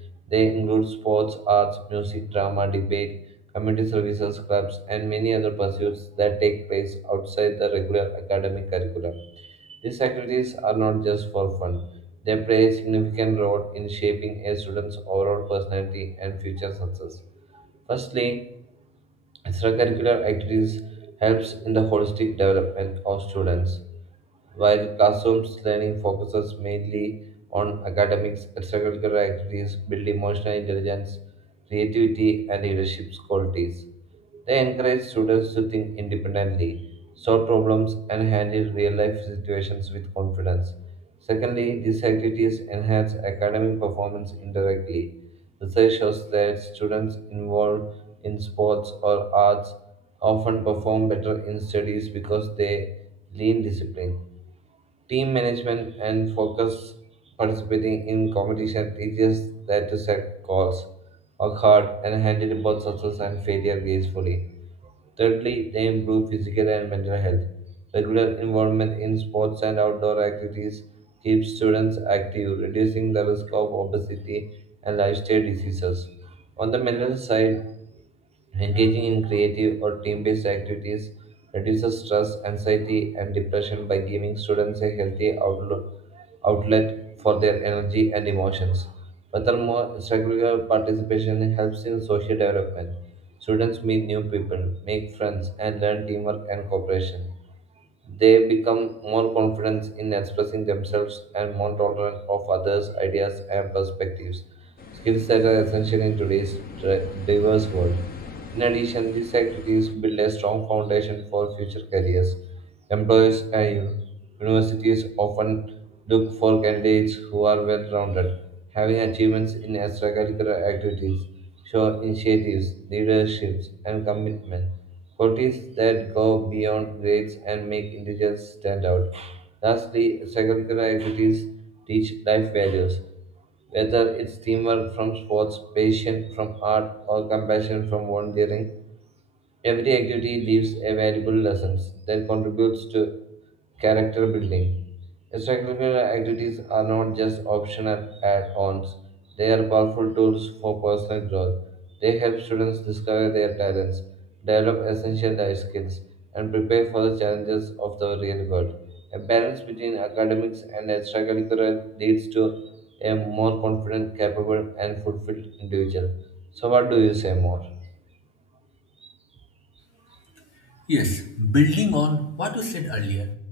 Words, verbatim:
They include sports, arts, music, drama, debate, community services, clubs, and many other pursuits that take place outside the regular academic curriculum. These activities are not just for fun, they play a significant role in shaping a student's overall personality and future success. Firstly, extracurricular activities helps in the holistic development of students. While classrooms learning focuses mainly on academics, extracurricular activities build emotional intelligence, creativity, and leadership qualities. They encourage students to think independently, solve problems, and handle real life situations with confidence. Secondly, these activities enhance academic performance indirectly. Research shows that students involved in sports or arts often perform better in studies because they lean discipline. Team management and focus participating in competition teaches that to set goals, work hard, and handle both success and failure gracefully. Thirdly, they improve physical and mental health. Regular involvement in sports and outdoor activities keeps students active, reducing the risk of obesity and lifestyle diseases. On the mental side, engaging in creative or team based activities reduces stress, anxiety, and depression by giving students a healthy outlook, outlet for their energy and emotions. Furthermore, regular participation helps in social development. Students meet new people, make friends, and learn teamwork and cooperation. They become more confident in expressing themselves and more tolerant of others' ideas and perspectives, skills that are essential in today's dri- diverse world. In addition, these activities build a strong foundation for future careers. Employers and u- universities often look for candidates who are well rounded, having achievements in extracurricular activities, show initiatives, leaderships, and commitment qualities that go beyond grades and make individuals stand out. Lastly, extracurricular activities teach life values, whether it's teamwork from sports, patience from art, or compassion from volunteering. Every activity leaves a valuable lessons that contributes to character building. Extracurricular activities are not just optional add-ons; they are powerful tools for personal growth. They help students discover their talents, develop essential life skills, and prepare for the challenges of the real world. A balance between academics and extracurricular leads to a more confident, capable, and fulfilled individual. So, what do you say more? Yes, building on what you said earlier,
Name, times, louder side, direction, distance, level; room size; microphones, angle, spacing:
voice 1, 0.3-3.2 3.5-11.8 12.2-17.2 17.5-17.6 17.9-18.4 19.4-20.9 21.2-23.8 24.5-27.1 27.5-31.2 31.7-33.7 34.5-36.8 37.2-40.6 41.3-45.1 45.6-47.8 48.2-49.7 50.2-52.9 53.3-54.2 55.1-56.9 57.4-60.8 61.4-64.4 65.2-67.4 67.9-70.8 71.2-74.4 74.8-76.0 76.6-77.6 78.5-81.1 81.5-85.9 86.1-88.9 89.3-92.9 93.4-97.3 98.1-104.4 105.0-108.0 108.5-112.3 112.9-113.9 114.4-115.6 116.1-118.4 118.7-121.2 121.7-124.7 125.2-131.4 131.9-133.0 133.7-138.7 139.6-143.2 143.8-144.7 145.3-148.9 149.4-151.6 152.0-154.0 154.4-156.0 156.3-158.7 159.1-162.6 163.0-166.1 166.6-167.7, right 5 dB, 20° right, 0.8 m, -23 dB
sound 1, 104.8-110.0, left 5 dB, 25° left, 1.2 m, -40 dB
voice 2, 170.9-173.3, left 2 dB, 85° left, 1.1 m, -23 dB
7.9 x 7.5 x 8.5 m
figure-of-eight pair, 70°, 33 cm